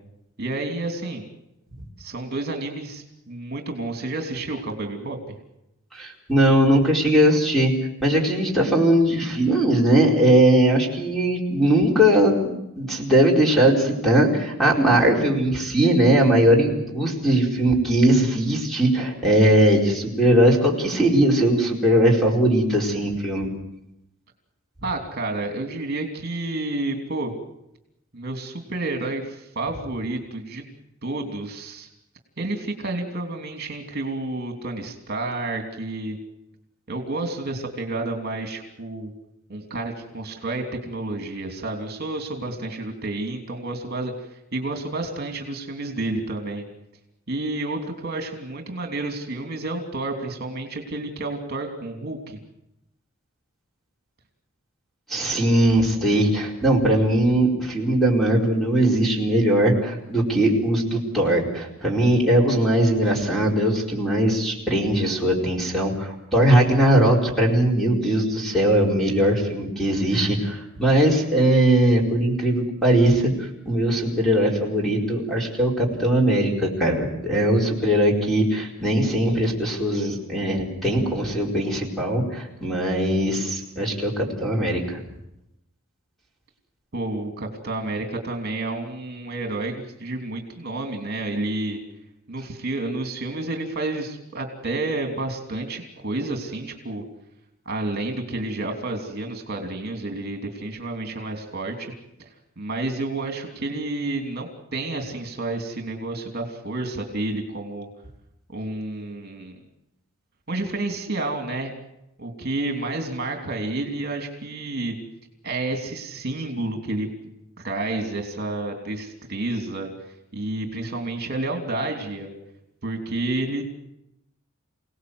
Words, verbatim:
E aí, assim, são dois animes muito bons. Você já assistiu Cowboy Bebop? Não, nunca cheguei a assistir. Mas já que a gente tá falando de filmes, né? É, acho que nunca se deve deixar de citar a Marvel em si, né? A maior indústria de filme que existe, é, de super-heróis. Qual que seria o seu super-herói favorito, assim, em filme? Ah, cara, eu diria que, pô, meu super-herói favorito de todos, ele fica ali provavelmente entre o Tony Stark. Eu gosto dessa pegada mais, tipo, um cara que constrói tecnologia, sabe? Eu sou, eu sou bastante do T I, então gosto bastante, e gosto bastante dos filmes dele também. E outro que eu acho muito maneiro os filmes é o Thor, principalmente aquele que é o Thor com o Hulk. Sim, sei. Não, pra mim, filme da Marvel não existe melhor do que os do Thor. Pra mim, é os mais engraçados, é os que mais te prende a sua atenção. Thor Ragnarok, pra mim, meu Deus do céu, é o melhor filme que existe. Mas, é, por incrível que pareça, o meu super-herói favorito, acho que é o Capitão América, cara. É o super-herói que nem sempre as pessoas, é, têm como seu principal, mas acho que é o Capitão América. Pô, o Capitão América também é um herói de muito nome, né? Ele no fi nos filmes ele faz até bastante coisa assim, tipo, além do que ele já fazia nos quadrinhos, ele definitivamente é mais forte. Mas eu acho que ele não tem assim só esse negócio da força dele como um, um diferencial, né? O que mais marca ele, acho que é esse símbolo que ele traz, essa destreza e principalmente a lealdade, porque ele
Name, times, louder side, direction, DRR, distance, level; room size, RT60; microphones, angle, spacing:
voice 1, 0.4-1.2 2.0-5.4 24.8-27.3 28.1-30.7 31.0-31.9 32.4-36.2 36.9-39.1 39.5-46.6 47.3-52.4 86.9-91.8 92.3-97.0 97.6-101.9 102.6-107.9 108.5-109.6 110.5-111.7 112.2-114.9 115.4-117.1 117.6-119.9 120.3-122.3 122.8-123.6, right 2 dB, 45° right, 3 dB, 3.1 m, -30 dB
voice 2, 5.9-7.7 8.0-23.5 55.1-85.0, right 1 dB, ahead, -1 dB, 4.7 m, -20 dB
28.0 x 18.0 x 8.0 m, 0.87 s
head